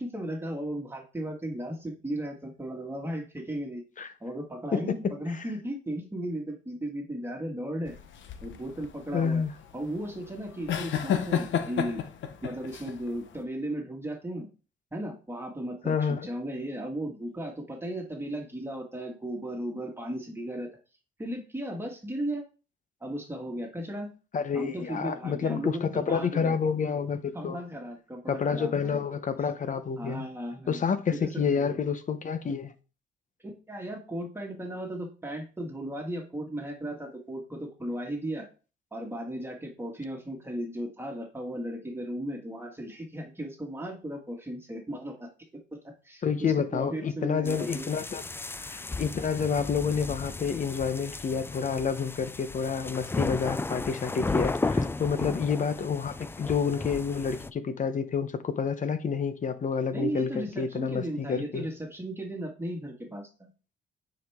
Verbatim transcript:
तो मैंने कहा वो भागते भागते गिलास से पी रहा है तो थोड़ा दबा भाई फेंकेंगे नहीं, अब अगर पकड़ाएंगे पकड़ाएंगे नहीं, फेंकेंगे नहीं, तो पीते पीते जा रहे दौड़ रहे और बोतल पकड़ा हुआ है और वो सोचा ना कि मतलब इसमें तबेले में ढुक जाते हैं है ना, वहां पे मतलब छुप जाऊंगा ये, अब वो ढुका तो पता ही ना तबेला गीला होता है, गोबर ओबर पानी से भीगा रहता है, स्लिप किया बस गिर गया, अब उसका हो गया कचरा। अरे हम तो फिर भी यार, भागे, हम मतलब लोग उसका तो कपड़ा भी भाग रहे खराब हो गया होगा फिर तो। कपड़ा खराब कपड़ा कपड़ा जो खराब पहना भाई। होगा कपड़ा खराब हो गया। हाँ हाँ तो हाँ, साफ कैसे फिर से किए यार, धो, फिर उसको क्या किए? फिर क्या यार कोट पैंट पहना हुआ था तो पैंट तो धुलवा दिया, कोट महक रहा था तो कोट को तो खुलवा ही दिया, और बाद में जाके परफ्यूम वरफ्यूम खरीद जो था रखा हुआ लड़के के रूम में, तो वहां से लेके आके उसको मार पूरा परफ्यूम से मार मार के पूरा तो ये उसको बताओ, परफ्यूम से इतना मैंने जब एकदम। इतना सब इतना जब आप लोगों ने वहाँ पे इंजॉयमेंट किया, थोड़ा अलग हो करके थोड़ा मस्ती मजाक पार्टी शार्टी किया, तो मतलब ये बात वहाँ पे जो उनके जो लड़की के पिताजी थे उन सबको पता चला कि नहीं, कि आप लोग अलग नहीं, ये निकल तो करके रिसेप्शन इतना के दिन मस्ती था, ये तो करके? रिसेप्शन के दिन अपने ही घर के पास था।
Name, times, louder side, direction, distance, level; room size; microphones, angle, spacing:
voice 1, 0.0-7.9 8.4-9.4 9.7-12.0 12.4-14.5 14.9-20.7 21.2-22.4 23.0-24.1 24.5-26.5 27.3-29.0 30.0-30.8 31.1-31.8 33.4-38.5 38.9-45.3 45.7-45.8 46.0-47.9 54.8-54.9 59.9-63.5, right 1 dB, 10° right, 2.0 m, -36 dB
voice 2, 4.7-5.5 9.1-9.5 15.8-16.3 24.3-27.6 28.3-30.3 30.7-32.7 46.2-48.2 48.6-61.7, left 6 dB, 40° left, 0.9 m, -29 dB
sound 1, 7.9-13.4, left 8 dB, 70° left, 0.9 m, -32 dB
sound 2, 47.5-57.5, left 3 dB, 10° left, 0.3 m, -34 dB
9.1 x 5.0 x 3.6 m
cardioid pair, 110°, 20 cm